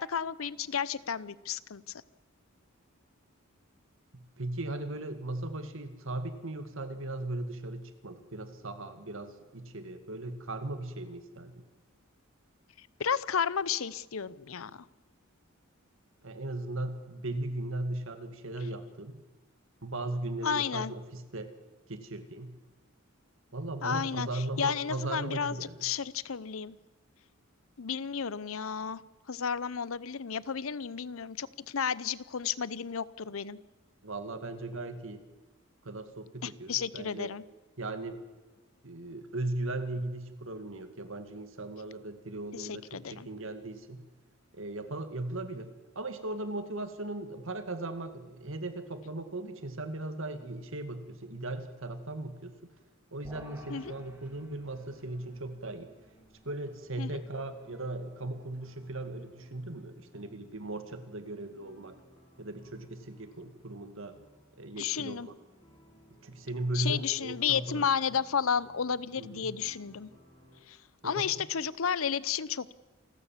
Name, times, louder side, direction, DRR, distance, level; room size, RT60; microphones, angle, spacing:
voice 1, 0.0-1.8 13.0-14.7 20.4-20.9 23.8-25.6 25.8-26.8 27.8-29.0 29.3-33.6 36.4-37.4 42.5-43.3 53.7-53.9 57.0-57.2 64.8-65.3 66.7-70.1 70.7-70.8 71.0-72.7, left 7 dB, 75° left, 19 dB, 0.7 m, -32 dB
voice 2, 4.1-11.6 16.2-19.2 19.8-21.5 21.9-22.5 23.5-25.9 34.0-35.2 35.9-37.3 37.8-38.2 38.8-44.0 44.5-45.7 46.0-52.7 53.1-55.9 56.4-62.0 62.4-64.2 64.6-65.4 66.2-67.9 69.2-69.5 71.0-71.4, right 2 dB, 70° right, 9 dB, 2.1 m, -38 dB
sound 1, 53.2-58.8, equal, 10° right, 3.0 m, -56 dB
sound 2, 54.6-70.6, right 1 dB, 25° left, 5.6 m, -61 dB
28.0 x 13.5 x 7.4 m, 1.3 s
head